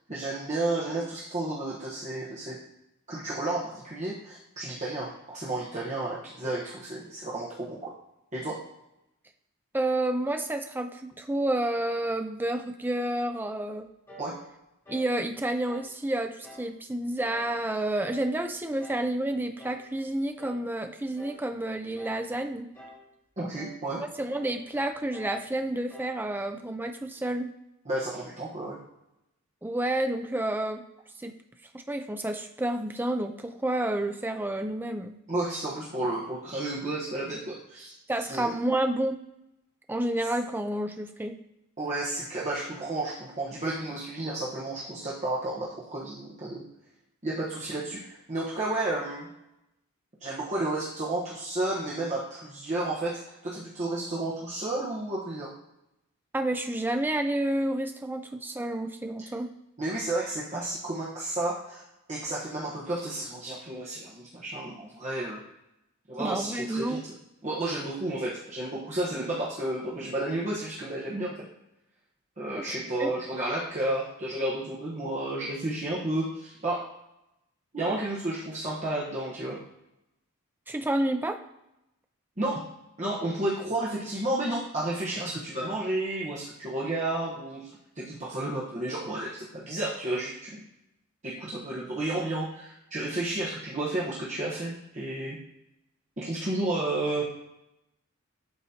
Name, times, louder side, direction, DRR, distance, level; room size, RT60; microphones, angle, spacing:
voice 1, 0.1-2.6 3.1-7.9 8.3-8.6 14.2-14.3 23.4-24.0 27.8-28.8 35.3-38.0 38.3-38.5 41.8-46.6 47.2-49.3 50.2-55.5 59.2-59.3 59.8-61.8 62.1-65.4 66.1-67.0 67.4-71.5 72.4-76.8 77.7-79.6 82.4-82.6 83.0-90.6 91.2-95.4 96.2-97.2, right 2 dB, 35° right, -7 dB, 1.1 m, -32 dB
voice 2, 9.7-13.9 14.9-22.7 24.0-27.5 29.6-30.8 31.2-31.4 31.7-35.2 38.1-39.2 39.9-41.4 56.3-59.5 66.2-67.0 72.6-72.7 73.0-73.1 80.7-81.4, right 1 dB, 10° right, 6 dB, 0.4 m, -30 dB
sound 1, 14.1-14.4 14.8-15.1 15.6-15.9 16.4-16.7 17.2-17.5 18.0-18.3 18.8-19.1 19.6-19.9 20.4-20.7 21.2-21.5 22.0-22.3 22.7-23.1 23.5-23.8 24.3-24.6 25.1-25.4 25.9-26.2, right 2 dB, 15° left, 1.7 m, -48 dB
11.5 x 4.0 x 2.8 m, 0.88 s
head